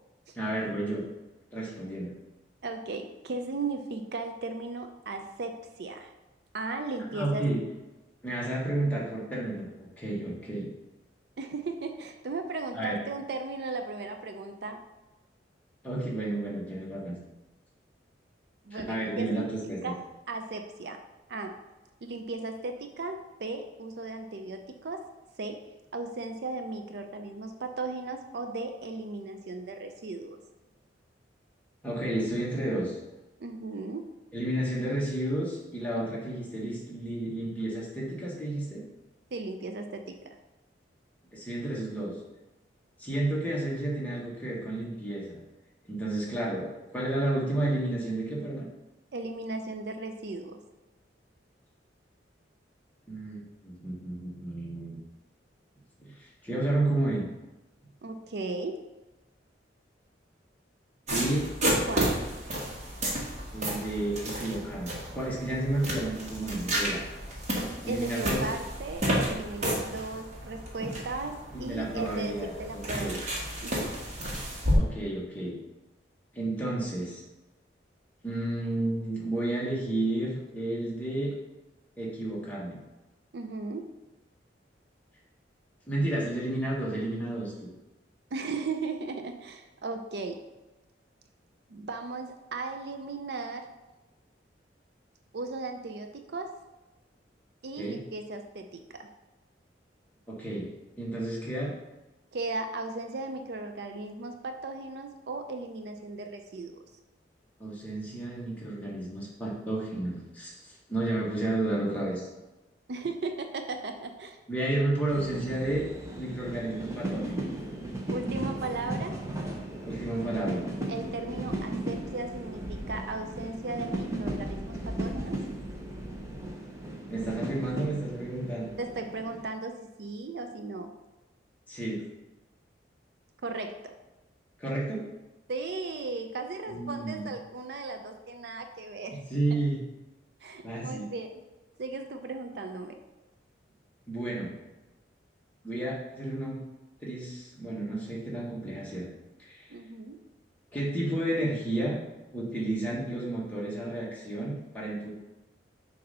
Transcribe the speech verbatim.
A ver, voy yo respondiendo. Ok, ¿qué significa el término asepsia? A, Ah, limpieza. ok. Me vas a preguntar por término. Ok, ok. Tú me A preguntaste un ver. término en la primera pregunta. Ok, bueno, bueno, tienes razón. Bueno, A ver, ¿qué dime las significa respuestas. asepsia? A, limpieza estética. B, uso de antibióticos. C, ausencia de microorganismos patógenos. O D, eliminación de residuos. Ok, estoy entre dos. Ujú. Eliminación de residuos y la otra que dijiste, lis- li- limpieza estética, ¿es que dijiste? Sí, limpieza estética. Estoy entre esos dos. Siento que asepsia tiene algo que ver con limpieza. Entonces, claro, ¿cuál era la última eliminación de qué, perdón? Eliminación de residuos. Mm, Yo voy a usar un comodín. Ok. Y el de equivocarme. ¿Cuál es que ya se me olvidó el comodín? El de Eliminar dos equivocarte, eliminar dos respuestas y de el la de probabilidad. decirte la Ok, probabilidad. ok, ok. Entonces, mm, voy a elegir el de equivocarme. Ujú. Mentiras, el de eliminar dos, elimina dos tú. Ok. Vamos a eliminar uso de antibióticos y Ok, limpieza estética. ok. ¿Y entonces queda? Queda ausencia de microorganismos patógenos o eliminación de residuos. Ausencia de microorganismos patógenos. No, ya me puse a dudar otra vez. Voy a irme por ausencia de microorganismos patógenos. Última palabra. Última palabra. El término asepsia significa ausencia de microorganismos patógenos. ¿Me estás afirmando o me estás preguntando? Te estoy preguntando si sí o si no. Sí. Correcto. ¿Correcto? Sí, casi respondes Mm, alguna de las dos que nada que ver. Sí. Ah, Muy sí. bien. Sigues tú preguntándome. Bueno, voy a hacer una tris, bueno, no sé qué tan compleja sea. Ujú. ¿Qué tipo de energía utilizan los motores a reacción para, impu-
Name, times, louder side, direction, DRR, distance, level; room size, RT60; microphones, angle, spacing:
voice 1, 0.3-1.0 1.5-2.1 7.1-7.6 8.2-10.7 12.7-13.0 15.8-17.1 18.7-19.9 31.8-33.0 34.3-38.8 41.3-42.1 43.0-45.4 45.8-48.7 53.1-55.0 56.0-57.3 61.1-61.5 63.5-67.0 67.8-68.5 71.5-73.2 74.7-75.5 76.3-77.2 78.2-81.3 82.0-82.8 85.9-87.5 97.8-98.0 100.3-100.7 101.0-101.7 107.6-112.3 114.5-115.8 116.2-117.5 119.8-120.6 127.1-128.7 131.7-132.0 134.6-135.0 136.7-137.3 139.3-139.8 140.6-141.1 144.1-144.5 145.6-146.6 147.0-149.1 149.4-149.7 150.7-152.0 152.3-155.1, right 1 dB, 10° left, -5 dB, 1.3 m, -31 dB
voice 2, 2.6-6.1 6.5-7.5 11.4-14.8 18.7-19.5 19.8-20.0 20.3-21.0 21.3-21.6 22.0-25.1 25.4-25.6 25.9-30.4 33.4-34.1 39.3-40.4 49.1-50.6 58.0-58.8 61.8-62.2 67.9-73.9 83.3-83.8 88.3-90.4 91.7-93.7 95.3-96.5 97.6-99.1 102.3-106.8 112.9-114.4 118.1-119.2 120.9-125.4 128.8-130.9 133.4-134.0 135.5-139.2 140.4-141.3 141.8-143.0 149.7-150.2, right 3 dB, 65° right, 6 dB, 0.5 m, -36 dB
sound 1, 61.1-74.8, equal, 40° right, 1.3 m, -32 dB
sound 2, 115.1-129.5, right 1 dB, 15° right, 0.8 m, -36 dB
6.6 x 2.7 x 5.4 m, 1.1 s
head